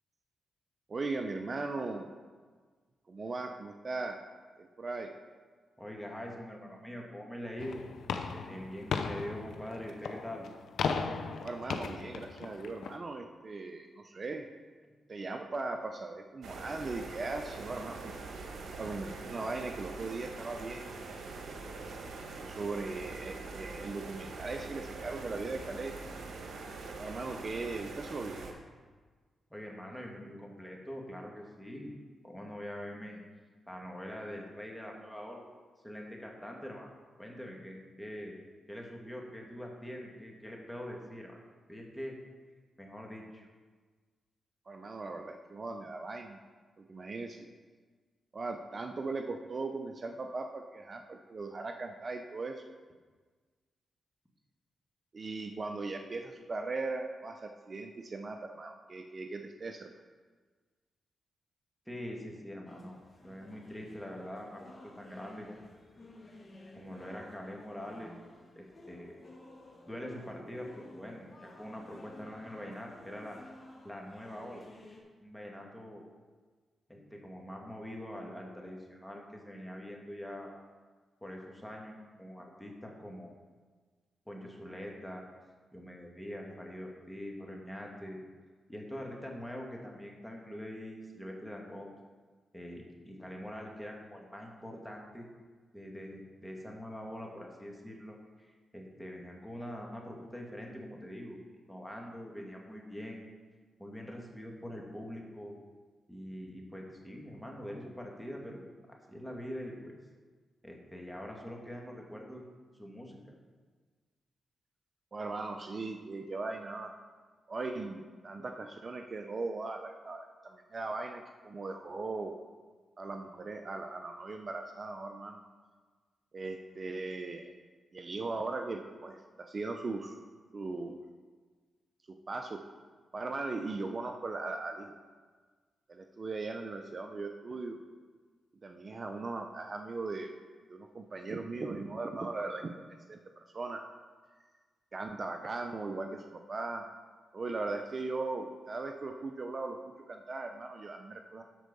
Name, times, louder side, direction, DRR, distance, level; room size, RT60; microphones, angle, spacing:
voice 1, 0.9-2.1 3.1-4.2 4.6-5.1 11.4-14.5 15.1-18.1 18.7-20.9 22.5-25.9 27.0-28.4 44.7-46.4 46.8-47.5 48.3-52.6 55.1-59.9 115.1-116.9 117.5-122.4 123.0-125.4 126.3-127.5 127.9-130.2 130.5-131.0 132.3-132.6 133.1-134.9 135.9-137.8 138.6-140.3 140.7-143.8 144.9-146.8 147.3-149.8 150.1-151.4, right 3 dB, 45° right, 5 dB, 0.7 m, -38 dB
voice 2, 5.8-7.9 8.3-10.5 29.5-31.9 32.2-33.2 33.7-35.4 35.8-36.9 37.2-38.4 38.7-41.4 41.7-42.2 42.8-43.5 61.9-63.0 63.2-65.7 66.8-68.2 68.6-69.2 69.9-73.4 73.8-74.6 75.2-76.0 76.9-80.5 81.2-83.3 84.3-85.2 85.7-88.2 88.7-91.9 92.5-95.3 95.7-101.4 101.7-103.3 103.8-105.6 106.1-108.6 108.9-110.0 110.6-112.4 112.7-113.2 118.4-118.5, equal, 5° left, 0 dB, 2.2 m, -44 dB
sound 1, 7.6-13.0, left 5 dB, 80° left, 0.7 m, -37 dB
sound 2, 16.4-28.5, right 3 dB, 75° right, 1.3 m, -44 dB
sound 3, 62.6-75.0, left 1 dB, 40° left, 2.2 m, -54 dB
13.0 x 4.6 x 5.4 m, 1.4 s
cardioid pair, 65°, 0 cm